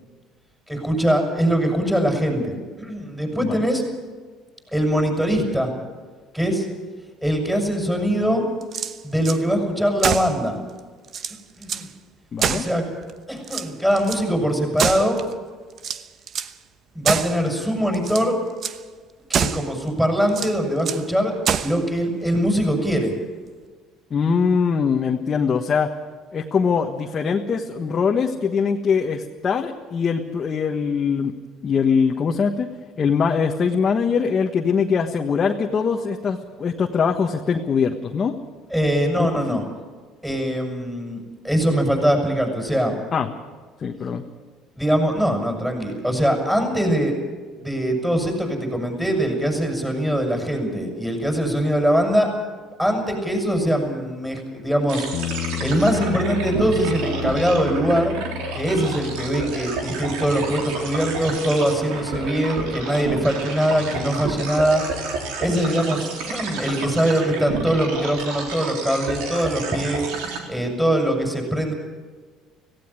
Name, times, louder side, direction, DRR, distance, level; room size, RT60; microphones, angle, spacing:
voice 1, 0.7-3.8 4.7-5.7 6.3-6.7 7.2-8.4 9.0-10.6 11.6-11.9 12.5-12.8 13.3-15.2 16.9-18.3 19.3-21.3 21.6-23.2 38.7-39.6 40.2-43.0 44.8-47.2 47.6-52.3 52.8-58.2 58.5-64.8 65.4-70.0 70.5-71.7, equal, 5° right, 3 dB, 6.2 m, -22 dB
sound 1, 8.6-9.4 10.0-10.4 10.8-10.9 11.1-11.9 12.4-13.1 13.4-14.2 14.8-15.4 15.8-16.6 17.1-17.4 17.9-18.3 18.6-18.8 19.3-19.7 20.3-21.1 21.5-21.8, right 7 dB, 45° right, 1.0 m, -26 dB
voice 2, 12.3-12.7 24.1-25.9 26.3-31.3 31.6-32.7 33.0-38.3 39.2-39.6 43.1-43.3 43.8-44.2, left 6 dB, 35° left, 2 dB, 1.4 m, -22 dB
sound 2, 54.9-70.4, right 4 dB, 85° right, 4.1 m, -30 dB
Bass guitar, 55.1-59.9 60.2-61.4, left 15 dB, 80° left, 1.0 m, -33 dB
17.0 x 16.5 x 9.7 m, 1.5 s
cardioid pair, 105°, 0 cm